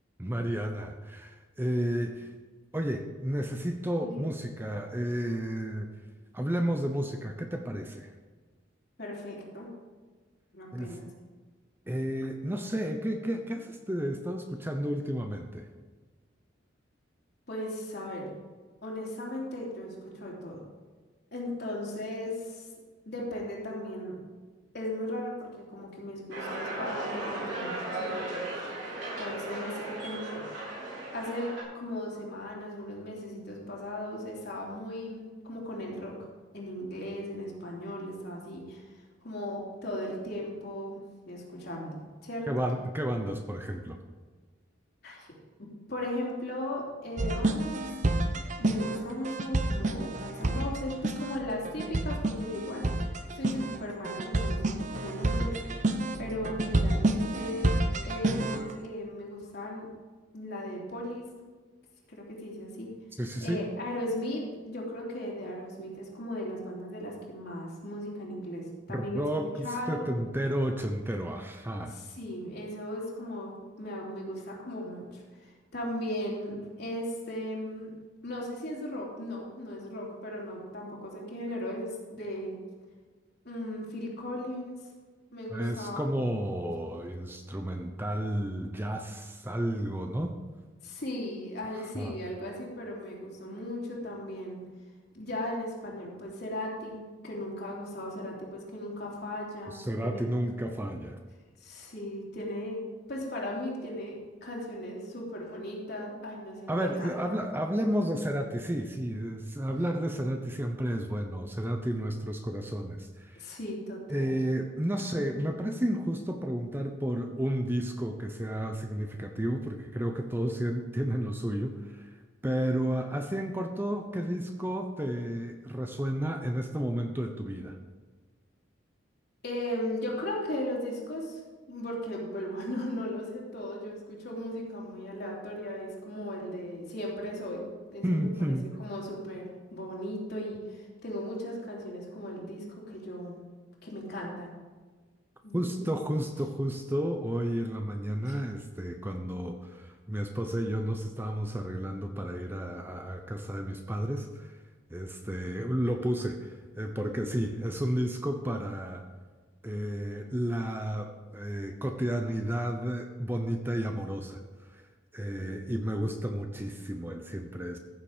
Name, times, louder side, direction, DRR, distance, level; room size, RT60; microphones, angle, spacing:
voice 1, 0.2-2.3 2.7-5.9 6.3-8.1 10.7-11.0 11.9-15.7 42.5-44.0 63.2-63.7 68.9-69.5 69.9-71.9 85.5-90.4 91.9-92.2 99.7-101.2 106.7-113.6 114.1-122.1 122.4-127.8 138.0-138.7 145.5-154.5 154.9-159.0 159.6-164.4 164.7-164.8 165.1-167.8, equal, 10° right, 4 dB, 0.8 m, -32 dB
voice 2, 9.0-9.7 10.5-11.1 17.5-18.3 18.8-20.6 21.3-22.7 23.0-24.1 24.7-28.8 29.2-30.4 31.1-36.1 36.5-42.7 45.0-45.3 45.6-47.9 48.6-55.6 56.2-57.7 58.0-59.9 60.3-61.3 62.1-62.9 63.4-69.3 69.6-70.1 71.9-77.9 78.2-82.6 83.4-84.8 85.3-86.1 90.8-94.6 95.1-100.2 101.6-102.8 103.1-107.1 109.7-109.8 113.3-114.3 129.4-131.4 131.7-138.3 138.8-143.4 143.8-144.5 145.4-145.9 148.1-148.3 165.4-165.8, left 1 dB, 60° left, -3 dB, 3.3 m, -37 dB
Cafe crowd, 26.3-31.6, right 2 dB, 65° right, 4.1 m, -36 dB
sound 1, 47.2-58.7, right 2 dB, 40° right, 0.7 m, -29 dB
14.5 x 7.3 x 5.0 m, 1.4 s
head